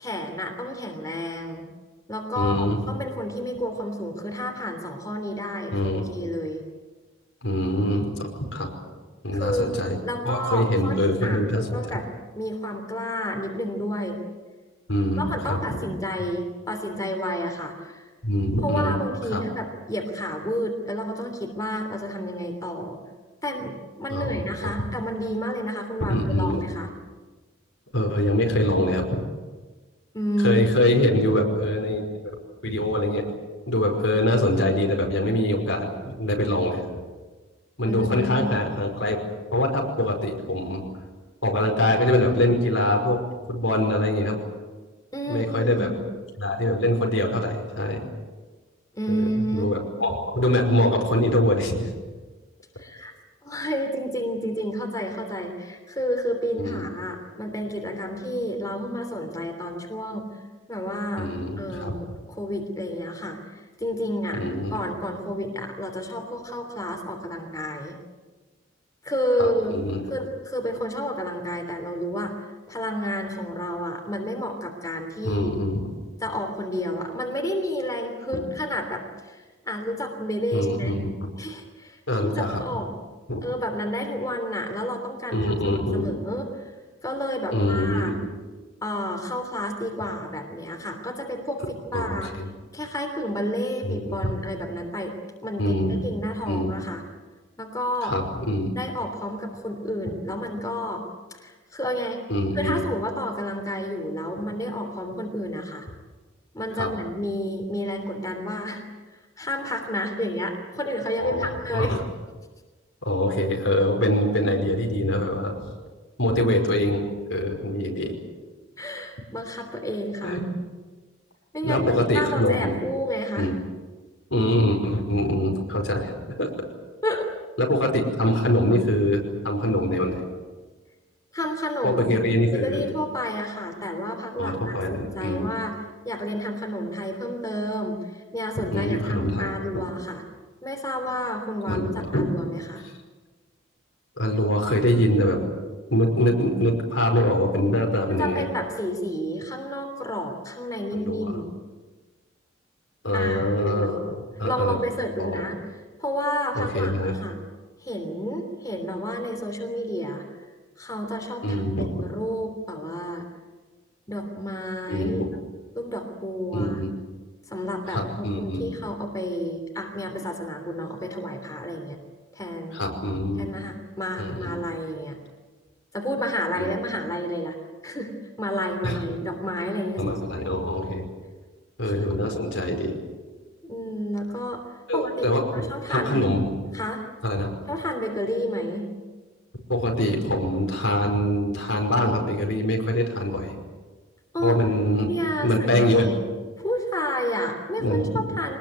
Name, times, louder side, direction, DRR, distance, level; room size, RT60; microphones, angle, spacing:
voice 1, 0.0-1.7 2.1-6.6 9.3-9.7 10.0-12.1 12.3-14.2 15.2-18.0 18.6-23.0 23.4-26.9 30.1-30.7 37.9-38.6 45.1-46.0 48.9-49.6 52.8-53.1 53.4-60.4 60.7-64.4 64.7-68.0 69.0-69.8 70.1-75.5 76.2-81.0 81.4-82.9 83.4-86.7 87.0-88.2 88.8-92.3 92.7-95.1 95.4-95.7 96.0-97.0 97.6-98.2 98.7-102.2 102.5-105.9 106.5-108.9 109.4-112.0 118.8-120.4 121.5-123.5 127.0-127.3 131.3-140.2 140.6-142.8 148.1-151.5 153.1-154.0 154.4-155.6 156.0-157.4 157.8-160.5 160.8-161.6 162.0-163.3 164.1-165.2 165.7-166.8 167.5-172.0 172.3-172.8 173.4-175.2 175.9-177.6 177.8-180.6 181.8-182.1 183.6-184.6 184.9-185.3 185.5-186.2 186.7-187.0 187.7-188.9 194.3-194.6 195.1-196.1 196.6-198.6, equal, 15° left, 3 dB, 3.3 m, -30 dB
voice 2, 2.4-2.9 5.7-6.1 7.4-8.7 9.2-11.8 14.9-15.6 18.2-19.0 19.3-19.4 24.1-24.7 26.1-26.6 27.9-29.2 30.4-32.0 32.6-33.3 33.7-36.8 37.8-39.2 39.5-40.8 41.4-43.2 43.5-44.4 45.3-45.9 46.4-48.0 49.1-51.9 56.6-56.9 61.2-61.9 64.3-64.8 69.4-70.0 75.2-75.9 78.3-78.4 80.5-81.1 82.1-82.6 83.3-83.4 85.3-86.1 87.5-88.2 91.9-92.5 93.8-94.3 95.6-96.0 96.5-96.7 98.0-98.8 102.3-102.8 106.7-106.9 111.2-112.0 113.0-115.7 116.2-117.0 117.3-118.1 120.2-120.4 121.6-122.7 123.4-123.6 124.3-126.5 127.6-130.2 131.8-132.9 134.4-135.5 138.6-139.8 141.7-142.3 144.2-145.4 145.9-148.5 150.9-151.4 153.0-154.8 155.2-155.4 156.6-157.2 161.4-162.0 164.9-165.3 166.5-166.9 167.9-168.7 172.7-173.5 174.2-174.6 176.6-176.7 178.8-179.0 180.0-181.1 181.8-182.9 184.9-186.5 187.2-187.5 189.7-193.6 194.4-195.1 195.4-196.1 197.8-198.2, left 1 dB, 80° left, 2 dB, 5.3 m, -24 dB
25.0 x 20.0 x 9.3 m, 1.3 s
head